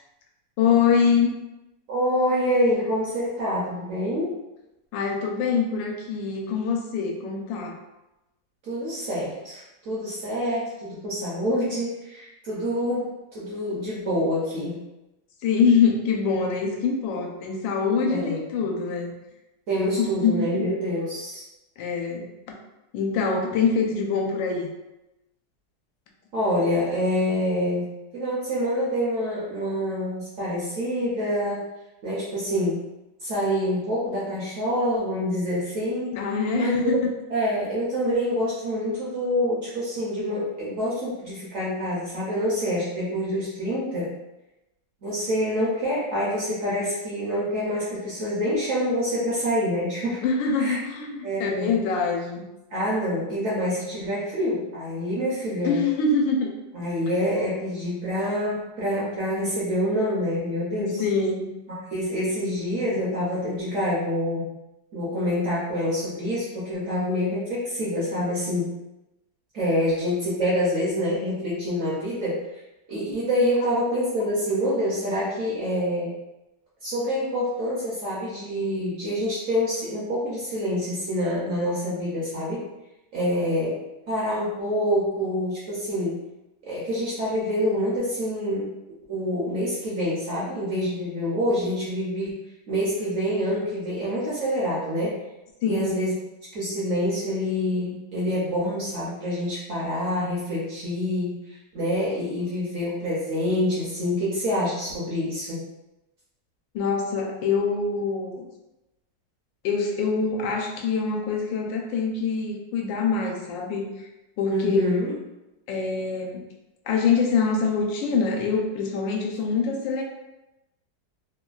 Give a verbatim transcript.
Oi, Oi, e aí, como você tá? Tudo bem? ah, eu tô bem por aqui, e com você, como tá? Tudo certo. Tudo certo, tudo com saúde, tudo, tudo de boa aqui. Sim, que bom, né? Isso que importa. Tem saúde, tem É, tudo, né? temos tudo, né? Meu Deus. É, então, o que tem feito de bom por aí? Olha, é, final de semana dei uma, uma parecida, né? Tipo assim, saí um pouco da cachola, vamos dizer assim. Ah, Mas é? eu, é, eu também gosto muito do, tipo assim, de uma, eu gosto de ficar em casa, sabe? Eu não sei, acho que depois dos trinta você não quer, aí você parece que não quer mais que as pessoas nem chamem você para sair, né? Tipo, É verdade. ah, não, ainda mais se tiver frio. Aí, meu filho, é, aí é, é pedir para para receber um não, né? Meu Deus. Sim. Mas esses dias eu tava, eu digo, ah, eu vou, vou comentar com ela sobre isso, porque eu tava meio reflexiva, sabe? Assim, é, a gente se pega às vezes, né, refletindo na vida, e, e daí eu tava pensando assim, meu Deus, será que é sobre a importância, sabe, de, de a gente ter um, si- um pouco de silêncio, assim, na, na nossa vida, sabe? É, parar um pouco, tipo assim, é que a gente está vivendo muito, assim, o mês que vem, sabe? Em vez de viver o hoje, a gente vive mês que vem, ano que vem, é muito acelerado, né? E às Sim. vezes acho que o silêncio, ele, ele é bom, sabe, para a gente parar, refletir, né? E, e viver o presente, assim, o que que você acha sobre isso? Nossa, eu, eu, eu acho que é uma coisa que eu até tenho que cuidar mais, sabe? Porque Uhum. é, a gente, assim, na nossa rotina, eu principalmente, eu sou muito acelerada.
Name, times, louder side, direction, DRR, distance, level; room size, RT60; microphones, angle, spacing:
voice 1, 0.6-1.3 4.9-7.8 15.4-19.1 20.0-20.7 21.8-22.3 22.9-24.7 36.1-37.1 50.2-52.5 55.6-56.5 60.8-61.5 95.6-95.9 106.7-108.4 109.6-114.1 114.4-114.8 115.7-116.4 116.9-120.0, left 5 dB, 90° left, 0 dB, 1.3 m, -24 dB
voice 2, 1.9-4.4 8.6-14.8 18.1-18.7 19.7-21.4 26.3-27.9 28.1-31.6 32.0-32.8 33.2-36.2 36.5-37.0 37.3-44.1 45.0-50.2 50.6-50.8 51.2-51.8 52.7-55.8 56.7-61.0 61.7-64.5 64.9-68.7 69.5-72.4 72.9-76.2 76.8-82.6 83.1-83.8 84.1-86.2 86.7-88.7 89.1-92.3 92.7-95.1 95.6-96.1 96.5-105.6 114.5-115.1, equal, 65° right, -7 dB, 0.8 m, -26 dB
3.2 x 2.2 x 2.3 m, 0.96 s
omnidirectional pair, 2.0 m